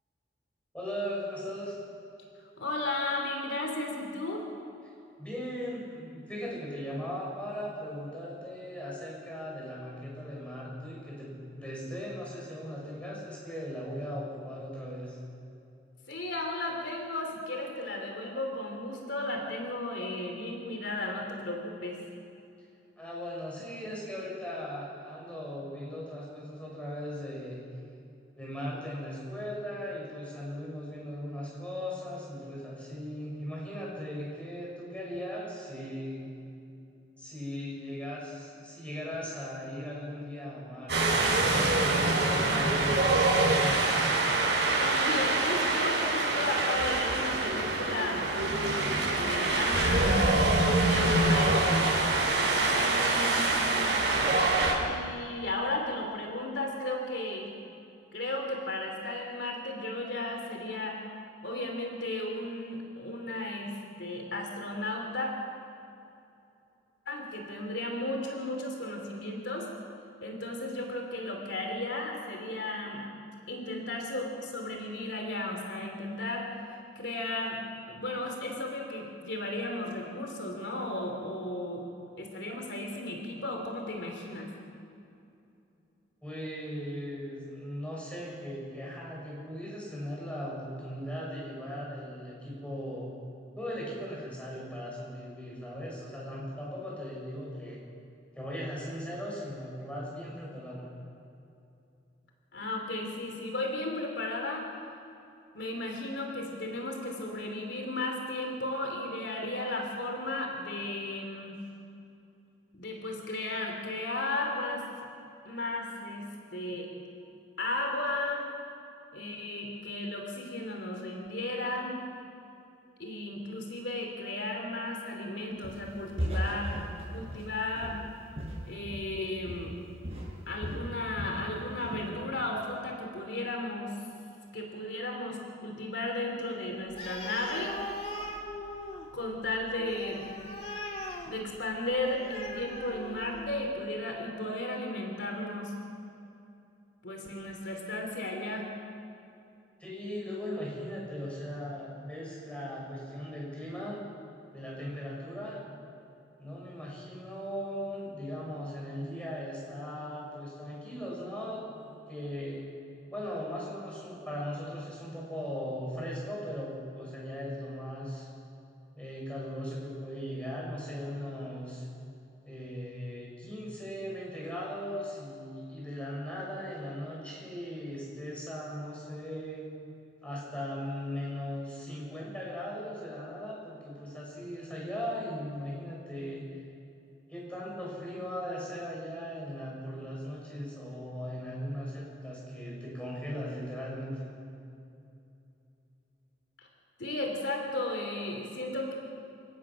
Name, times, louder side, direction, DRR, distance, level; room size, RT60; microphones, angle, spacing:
voice 1, 0.7-1.8 5.2-15.2 23.0-27.6 28.4-36.3 37.2-44.1 86.2-93.1 93.5-97.8 98.4-100.9 149.8-154.0 154.5-155.6 156.4-162.6 163.1-168.3 169.0-171.9 172.4-179.7 180.2-186.5 187.3-194.3, equal, 5° left, -5 dB, 7.1 m, -38 dB
voice 2, 2.6-4.5 16.1-22.0 44.8-48.3 49.0-51.8 52.7-53.9 54.8-57.5 58.1-61.1 61.4-65.3 67.1-69.7 70.2-73.0 73.5-76.5 76.9-77.6 77.9-81.8 82.2-84.5 102.5-104.7 105.5-111.6 112.7-114.8 115.4-116.9 117.6-118.5 119.1-122.0 123.0-126.8 127.1-128.1 128.6-129.7 130.5-134.0 134.5-137.8 139.1-140.3 141.2-145.7 147.0-148.7 196.6-196.7 197.0-198.9, left 2 dB, 75° left, 2 dB, 3.0 m, -35 dB
Wind, 40.9-54.7, right 2 dB, 70° right, 6.2 m, -25 dB
Walk footsteps, 125.6-125.9 126.2-129.2 129.5-129.8 130.0-131.4 131.8-132.2, equal, 35° right, 6.1 m, -36 dB
Animal, 136.9-143.7, left 1 dB, 35° left, 2.3 m, -40 dB
29.5 x 17.0 x 6.3 m, 2.7 s
head